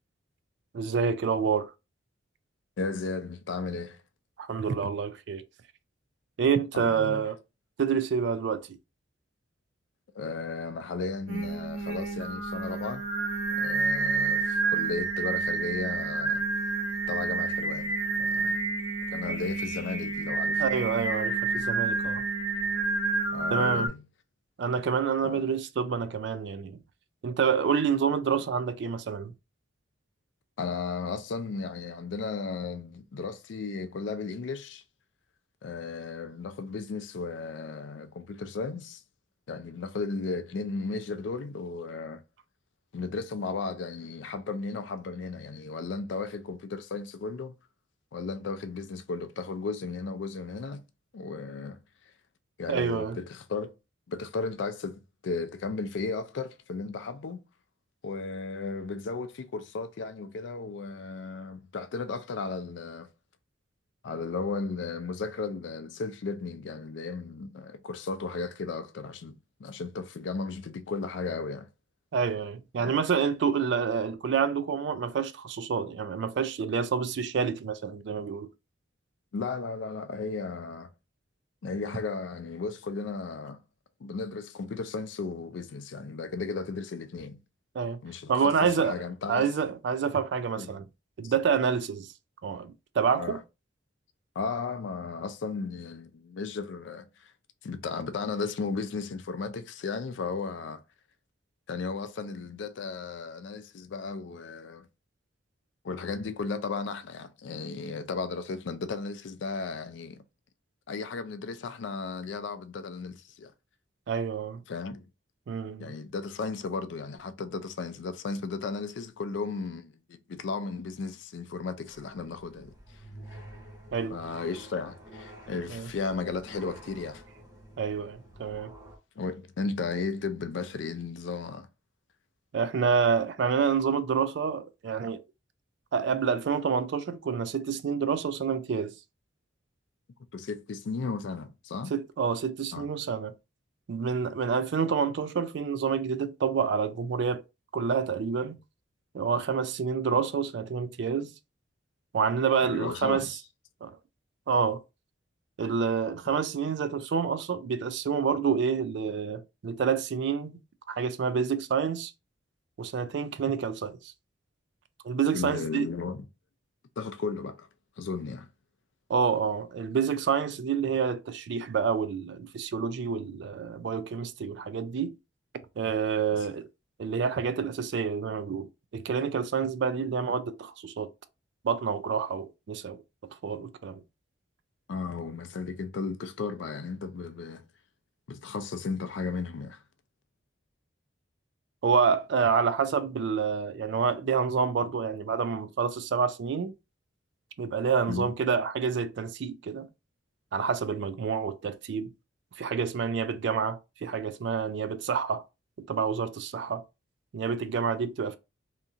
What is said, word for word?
ازيك؟ إيه الاخبار؟ يا زياد انت عامل ايه؟ الحمد لله والله بخير. ايه انت الحمد لله. تدرس ايه بقى دلوقتي؟ آه، انا حاليا آه، خلاص يعني في سنة رابعة. آه، في كلية تجارة خارجية آه، تبع جامعة حلوان. آه، كان اللي هي في الزمالك دي لو عارفها. ايوه ايوه عارفها في الزمالك اه. اه هي تمام. دي. انا كمان انا آه، بدرس طب انا كمان يعني. انت قول لي نظام الدراسة عندك ايه مثلا؟ انا اصلا يعني عندنا دراستي كلها بالانجلش. آه، بناخد بيزنس وكمبيوتر ساينس. يعني بناخد الاتنين ميجر دول بندرسهم مع بعض، يعني حبة من هنا وحبة من هنا. يعني ولا انت واخد كمبيوتر ساينس كله ولا انت واخد بيزنس كله، بتاخد جزء من هنا وجزء من هنا. ويعني ايوه بتختار بتختار انت عايز تت- تكمل في ايه اكتر في اللي انت حابه، وبتزود فيه كورسات يعني وكده، وبتعتمد اكتر على ال... على اللي هو المذاكرة السيلف ليرنينج، يعني اللي هي من كورسات وحاجات كده اكتر، عشان عشان انت في الجامعة مش بتديك كل حاجة قوي يعني. ايوه ايوه يعني مثلا انتوا ال- الكلية عندكم عموما ما فيهاش تخصصات، يعني ما فيهاش اللي هي سب سبيشاليتي مثلا زي ما بيقولوا. لا لا لا لا، هي هي حاجة يعني. بص، كلنا بندرس كمبيوتر ساينس وبيزنس، يعني ده كده كده هتدرس الاتنين. ايوه. مش طب انا هتتخصص عايز في حاجة انت عايز عايز. عايز افهم حاجة مثلا. الداتا اناليسز تبعكم؟ اه اه ما اصلا الميجر بتاع بتاعنا ده اسمه بيزنس انفورماتكس، يعني فهو يعني هو اصلا الداتا اناليسيس بقى و... والحاجات دي كلها تبعنا احنا، يعني يعني تبع دراستنا الداتا اناليسيس ده. يعني اي حاجة بندرسها احنا ليها دعوة بالداتا اناليسيس يعني. ايوه. فاهم؟ امم. يعني الداتا ساينس برضو، يعني حتى الداتا ساينس الداتا ساينس والداتا اناليسيس كلهم بيطلعوا من بيزنس انفورماتكس اللي احنا بناخدها دي. حلو. فقشطة يعني، فيها مجالات حلوة كتير يعني. ايوه أيوة، تمام. وانت ايه الطب البشري، ايه النظام؟ احنا احنا عندنا نظام الدراسة يعني قبل ألفين وتمنتاشر كنا ست سنين دراسة وسنة امتياز. كنت ست سنين وسنة صح؟ ست اه ست سنين اه وسنة. من من ألفين وتمنتاشر في النظام الجديد اتطبق على الجمهورية كلها تقريبا. هو خمس سنين دراسة وسنتين امتياز. وعندنا بقى بيوسعوا. الخمس. اه ال- الخمس سنين ذات نفسهم اصلا بيتقسموا برضو ايه ل- لثلاث سنين. حاجة اسمها بيزك ساينس وسنتين كلينيكال ساينس. البيزك ساينس دي اللي هو تاخد كله بقى اظن يعني. اه اه البيزك ساينس دي اللي هي التشريح بقى والفسيولوجي والبايوكيمستري والحاجات دي. بس آه اللي هي الحاجات الأساسية زي ما بيقولوا. الكلينيكال ساينس بقى دي اللي هي مواد التخصصات. بطنة وجراحة ونساء وأطفال والكلام ده. اه ومسالك انت اللي بتختار بقى، يعني انت ب... ب... بتتخصص انت في حاجة منهم يعني. هو آه على حسب ال يعني هو ليها نظام برضو، يعني بعد ما بتخلص السبع سنين بيبقى ليها نظام مم. كده، حاجة زي التنسيق كده على حسب المجموع والترتيب. في حاجة اسمها نيابة جامعة، في حاجة اسمها نيابة صحة تبع وزارة الصحة. نيابة الجامعة دي بتبقى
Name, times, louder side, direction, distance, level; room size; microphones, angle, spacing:
voice 1, 0.7-1.7 4.4-5.4 6.4-7.4 7.8-8.8 20.6-22.2 23.5-23.9 24.6-26.8 27.2-29.3 52.7-53.2 72.1-78.5 87.8-88.0 88.3-88.9 89.3-90.8 91.2-92.1 92.4-93.4 114.1-114.6 115.5-115.9 123.9-124.1 125.7-125.9 127.8-128.7 132.5-135.2 135.9-138.9 141.9-143.3 143.9-147.4 147.7-148.6 149.1-151.3 152.1-153.3 153.8-154.0 154.5-154.8 155.6-160.6 160.9-162.1 162.8-164.0 165.0-165.8 169.1-175.1 175.8-176.6 177.0-181.1 181.6-183.0 183.4-184.0 191.8-196.7 197.6-199.9 200.5-202.1 202.6-205.4 205.9-206.8 207.3-208.4, right 6 dB, 65° right, 0.3 m, -28 dB
voice 2, 2.8-4.0 6.7-7.2 10.1-13.0 13.5-16.4 17.1-18.6 19.1-20.6 23.3-24.0 25.2-25.5 30.6-34.8 35.6-39.0 39.5-42.2 42.9-47.5 48.1-50.8 51.1-51.8 52.6-53.7 54.1-57.4 58.0-63.1 64.0-69.3 69.6-71.7 72.8-73.0 79.3-80.9 81.6-83.6 84.0-87.4 88.0-89.5 90.6-90.7 91.2-91.3 93.2-93.4 94.4-97.3 97.6-100.8 101.7-104.9 105.8-110.2 110.9-113.5 114.7-115.1 115.8-122.7 123.3-123.4 124.1-127.2 129.2-131.7 140.3-141.9 142.7-142.9 152.6-153.3 165.3-166.2 167.0-167.7 168.0-168.5 176.3-176.4 184.9-187.6 188.3-189.8 198.1-198.3, left 4 dB, 70° left, 0.4 m, -35 dB
Singing, 11.3-23.9, right 4 dB, 85° right, 0.9 m, -29 dB
sound 1, 121.9-129.0, right 1 dB, 20° right, 0.7 m, -49 dB
2.8 x 2.5 x 2.4 m
head